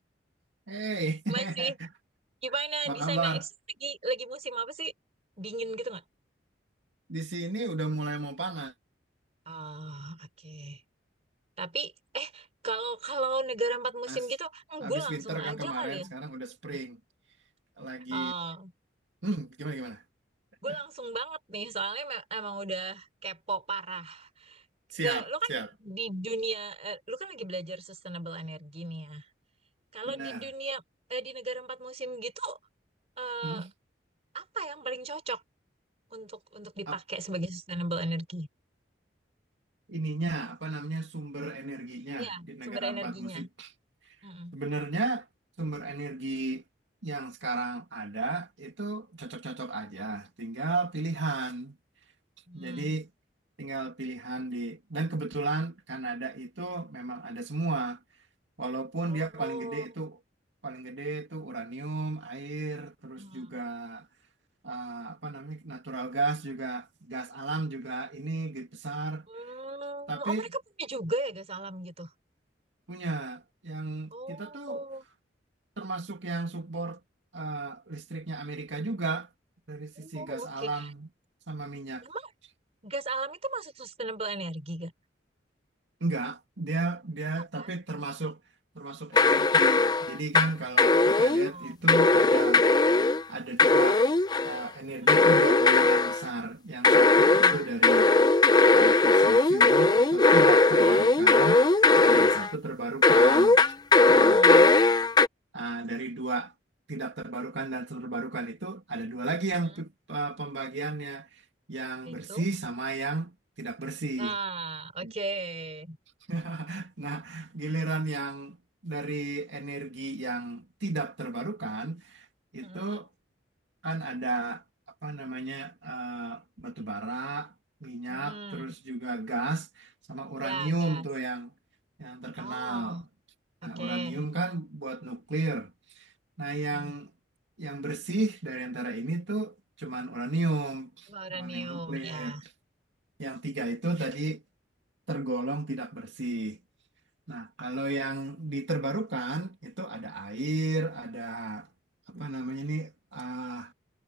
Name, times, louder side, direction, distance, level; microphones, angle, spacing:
voice 1, 0.7-1.9 2.9-3.4 7.1-8.7 14.1-14.2 14.8-17.0 17.8-18.3 19.2-20.0 20.7-20.8 24.9-25.7 30.0-30.5 33.4-33.7 36.9-37.0 39.9-43.7 44.5-45.3 45.6-46.6 47.0-51.8 52.5-53.1 53.6-58.0 58.6-60.2 60.6-64.1 64.6-69.3 70.1-70.5 72.9-74.8 75.8-77.0 77.3-79.3 79.7-81.1 81.5-82.1 86.0-88.4 88.8-92.7 93.3-94.1 94.4-98.3 98.7-103.6 104.1-104.4 105.5-106.5 106.9-111.4 111.7-114.4 115.0-115.1 116.3-118.6 118.8-122.3 122.5-123.1 123.8-124.6 125.0-127.5 127.8-131.5 132.0-133.0 133.6-136.1 136.4-137.1 137.6-142.4 143.2-144.4 145.1-146.6 147.3-151.7 152.1-153.7, right 3 dB, 85° right, 2.3 m, -34 dB
voice 2, 1.3-1.8 2.4-3.4 3.8-4.9 5.4-6.0 9.5-10.8 11.6-16.1 16.7-16.8 18.1-18.7 20.6-24.6 25.0-29.3 29.9-30.8 31.1-32.6 33.2-33.7 34.3-35.4 36.1-38.5 42.2-43.5 44.2-44.6 52.5-53.0 59.1-60.0 63.2-63.6 69.3-72.1 74.1-75.1 80.0-80.9 82.0-82.3 82.8-84.9 87.5-88.0 91.5-91.9 95.0-95.4 97.2-97.6 100.8-101.1 102.1-102.5 104.1-104.7 109.6-109.7 112.1-112.4 114.2-116.0 122.6-123.0 128.1-128.7 130.4-131.1 132.4-133.1 133.6-134.3 136.6-136.9 141.1-142.4, right 3 dB, 35° right, 4.2 m, -36 dB
sound 1, 89.1-90.5 90.8-91.5 91.9-93.2 93.6-94.6 95.1-96.2 96.8-102.5 103.0-105.3, left 3 dB, 20° left, 0.5 m, -20 dB
head